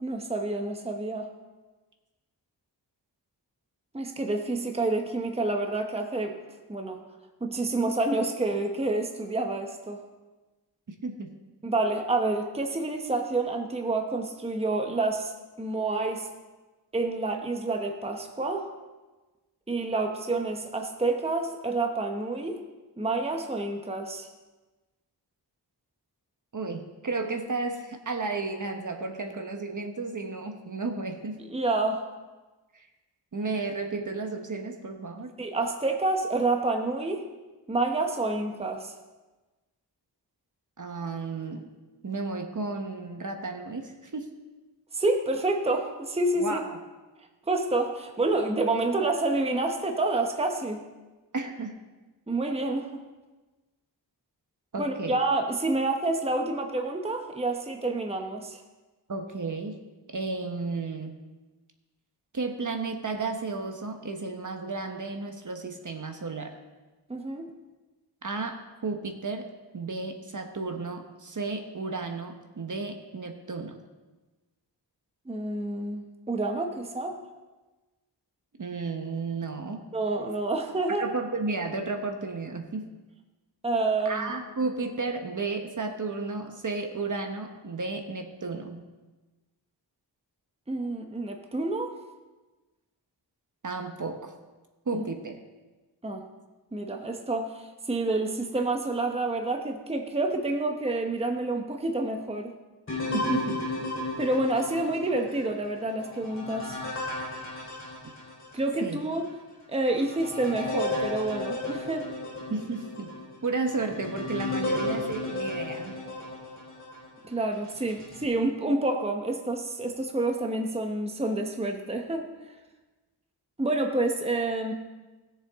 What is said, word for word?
No sabía, no sabía. Es que de física y de química, la verdad que hace, bueno, muchísimos años que, que estudiaba esto. Vale, a ver, ¿qué civilización antigua construyó las Moais en la isla de Pascua? Y la opción es aztecas, Rapa Nui, mayas o incas. Uy, creo que estás a la adivinanza, porque al conocimiento sí no, no voy. Ya, ¿Me repites las opciones, por favor? sí, aztecas, Rapa Nui, mayas o incas. Am, me voy con Rata Nui. Sí, perfecto. Sí, sí, sí. ¡Wow! Justo. Bueno, de momento las adivinaste todas, casi. Muy bien. Bueno, Ok, ya si me haces la última pregunta y así terminamos. ok. Em, ¿qué planeta gaseoso es el más grande de nuestro sistema solar? Ujú. A, Júpiter; B, Saturno; C, Urano; D, Neptuno. Mm, ¿Urano, quizá? Mm, no. No, Otra no. oportunidad, otra oportunidad. Em, A, Júpiter; B, Saturno; C, Urano; D, Neptuno. mm, ¿Neptuno? Tampoco. Júpiter. Ah, mira, esto sí, del sistema solar, la verdad que, que creo que tengo que mirármelo un poquito mejor. Pero bueno, ha sido muy divertido, la verdad, las preguntas. Creo que Sí. tú eh, hiciste mejor, pero bueno. Pura suerte, porque la mayoría sí, ni idea. Claro, sí, sí, un, un poco. Estos, estos juegos también son, son de suerte. Bueno, pues eh,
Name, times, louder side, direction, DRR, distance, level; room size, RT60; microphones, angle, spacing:
voice 1, 0.0-1.3 3.9-6.4 6.7-7.0 7.4-10.0 11.6-15.3 15.6-16.3 16.9-18.7 19.7-22.6 23.0-24.3 31.5-32.0 35.4-37.2 37.7-38.9 44.9-46.6 47.5-50.8 52.3-52.9 54.7-58.6 67.1-67.5 75.3-77.2 79.9-81.1 83.6-84.3 90.7-91.9 94.9-95.0 96.0-96.2 96.7-102.5 104.2-106.8 108.5-109.3 109.7-112.1 117.2-122.3 123.6-124.7, right 2 dB, 15° right, 3 dB, 0.9 m, -28 dB
voice 2, 10.9-11.3 26.5-31.4 32.7-32.9 33.3-35.3 40.8-41.7 42.0-44.3 46.4-46.8 51.3-51.7 54.7-55.2 59.1-59.8 60.1-61.2 62.3-66.6 68.2-69.5 69.7-73.8 78.6-79.8 81.0-82.9 84.0-88.8 93.6-94.3 94.9-95.4 103.1-103.6 108.8-109.0 112.5-113.1 113.4-116.0, right 3 dB, 45° right, 4 dB, 1.1 m, -33 dB
sound 1, 102.9-108.6 109.2-109.3 109.8-117.0 117.6-118.2, left 2 dB, 30° left, 4.0 m, -34 dB
19.0 x 6.9 x 3.6 m, 1.2 s
wide cardioid pair, 110°, 43 cm